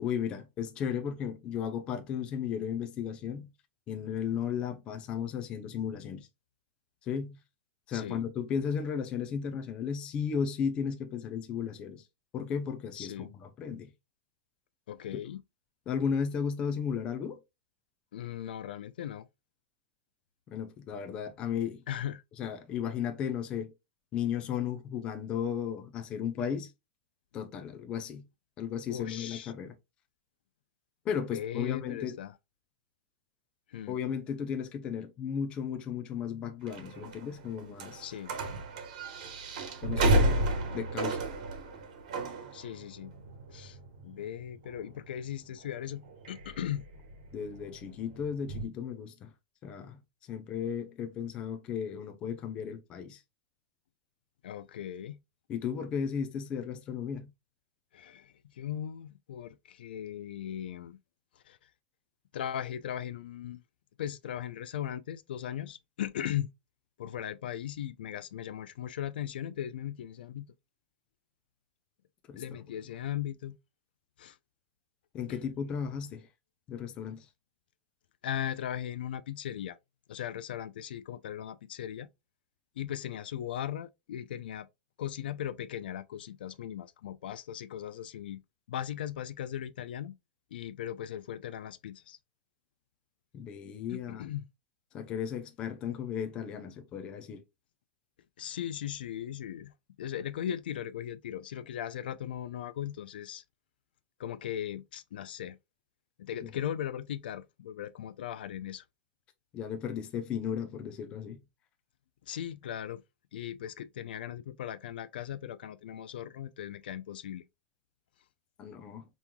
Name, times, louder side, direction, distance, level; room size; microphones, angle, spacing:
voice 1, 0.0-3.5 3.9-6.3 7.0-7.4 7.9-12.0 12.3-13.9 15.1-15.2 15.9-17.4 20.5-21.8 22.4-23.7 24.1-26.7 27.3-28.2 28.6-29.7 31.0-32.2 33.9-38.0 39.8-40.3 40.7-41.2 47.3-49.3 49.6-50.0 50.3-53.2 55.5-57.3 72.3-72.6 75.1-76.3 76.7-77.3 93.3-94.3 94.9-97.4 106.4-106.5 109.5-111.4 118.6-119.0, left 7 dB, 20° left, 0.5 m, -35 dB
voice 2, 7.9-8.2 13.0-13.3 14.9-15.4 18.1-19.3 21.9-22.2 28.9-29.5 31.3-32.3 33.7-34.0 38.0-38.3 42.5-43.1 43.5-43.8 44.0-46.8 54.4-55.2 57.9-61.0 61.5-61.6 62.3-63.6 64.0-66.5 67.0-70.5 72.4-73.6 74.2-74.4 75.3-75.4 78.2-79.8 80.1-82.1 82.8-84.7 85.0-88.4 88.7-90.1 90.5-92.2 93.9-94.5 98.4-99.7 100.0-103.4 104.2-105.6 106.2-108.8 112.3-113.0 113.3-117.4, left 10 dB, 80° left, 0.4 m, -38 dB
sound 1, 36.7-48.7, right 1 dB, 50° right, 1.2 m, -33 dB
5.3 x 3.0 x 2.2 m
supercardioid pair, 180°, 5 cm